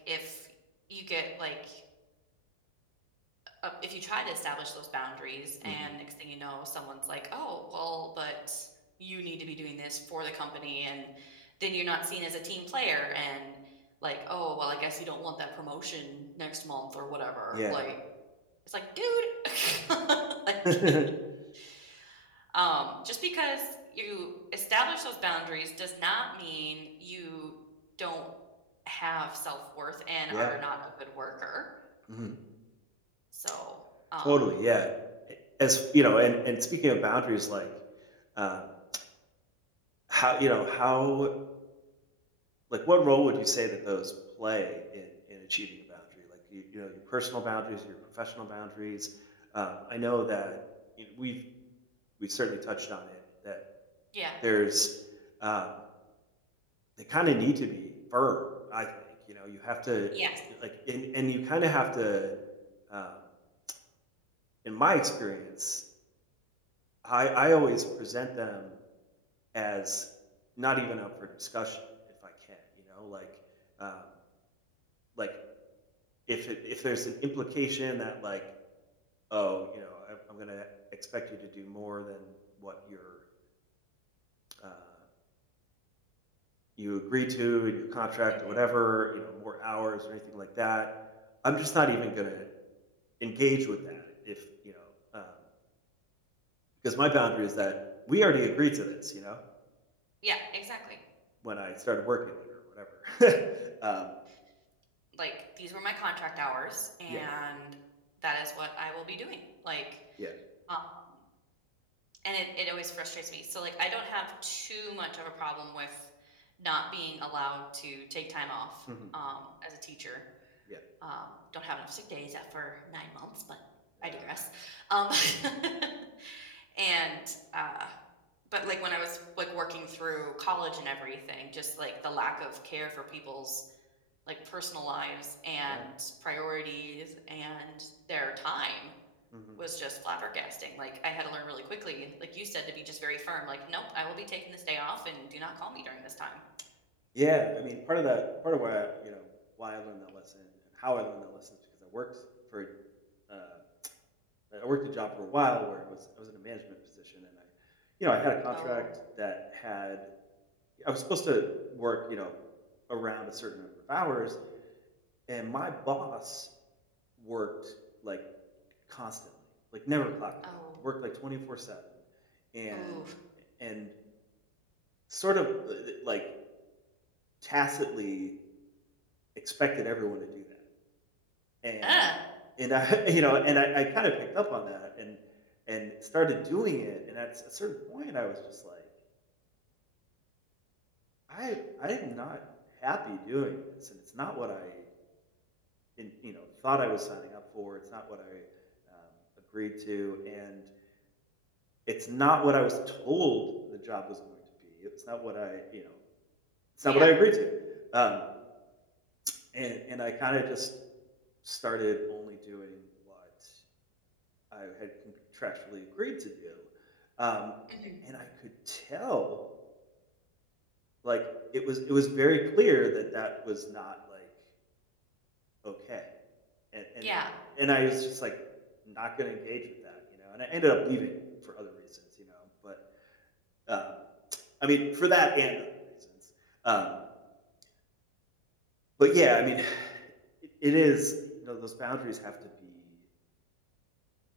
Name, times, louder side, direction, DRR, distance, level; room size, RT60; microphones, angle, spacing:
voice 1, 0.1-0.5 0.9-1.8 3.6-8.7 9.0-13.6 14.0-17.9 18.7-20.2 20.5-20.6 21.5-23.7 23.9-27.5 28.0-28.3 28.9-31.6 33.3-33.8 34.1-34.3 54.1-54.4 60.1-60.4 88.3-88.6 100.2-101.0 105.1-107.7 108.2-109.8 110.1-110.3 110.7-111.0 112.2-118.9 119.1-120.2 121.0-123.6 124.0-125.7 126.2-128.0 128.5-133.6 134.3-138.9 139.6-146.4 158.5-158.8 170.4-170.8 172.7-173.1 181.8-182.2 191.5-191.6 206.9-207.1 217.7-218.0 227.0-227.3, right 3 dB, 30° right, 5 dB, 1.4 m, -35 dB
voice 2, 20.6-21.0 30.3-30.5 32.1-32.4 34.2-34.9 35.3-37.7 38.4-38.7 40.1-41.3 42.7-44.1 44.4-46.0 46.5-47.8 48.2-49.1 49.5-50.6 51.0-51.4 52.2-53.2 53.4-53.6 54.4-54.9 55.4-55.7 57.1-58.9 59.3-60.1 60.9-62.3 62.9-63.2 64.6-65.8 67.0-68.7 69.5-70.1 70.6-71.1 71.4-71.8 72.2-72.6 72.9-73.3 73.8-74.0 75.2-75.3 76.3-78.4 79.3-80.6 81.1-81.2 81.6-82.2 82.6-83.2 84.6-84.8 86.8-90.9 91.4-92.4 93.2-94.3 95.1-95.3 96.8-97.7 98.1-99.4 101.4-102.3 102.8-104.1 107.1-107.3 110.2-110.3 118.9-119.1 120.7-120.8 135.7-135.8 139.3-139.6 147.1-149.2 149.6-150.2 150.8-151.4 151.9-152.1 152.5-152.7 153.3-153.6 154.5-156.6 157.1-157.3 158.0-158.8 159.2-160.0 160.8-161.4 161.7-162.3 162.9-164.3 165.3-166.5 167.2-167.5 168.0-168.2 168.9-169.1 169.9-170.3 170.8-171.8 172.5-173.0 173.6-173.9 175.1-176.2 177.4-178.3 179.6-180.4 181.6-181.9 182.6-185.2 185.7-188.4 188.6-188.8 191.3-192.4 192.8-193.6 194.1-194.8 196.0-198.4 198.9-199.0 199.5-200.6 201.9-203.4 203.7-204.2 204.8-205.8 206.8-207.5 207.9-208.2 209.5-210.7 211.5-212.8 214.5-214.9 215.3-216.6 217.2-217.5 218.0-218.3 218.7-219.4 221.0-221.2 221.5-224.3 225.6-226.0 226.7-227.1 227.6-228.3 228.9-231.1 231.6-231.7 232.6-232.8 233.7-233.9 234.6-235.7 236.6-236.9 239.0-240.0 240.6-241.1 241.4-242.3 242.6-242.8, right 1 dB, 5° right, 4 dB, 0.4 m, -30 dB
9.8 x 7.7 x 8.4 m, 1.1 s
omnidirectional pair, 2.0 m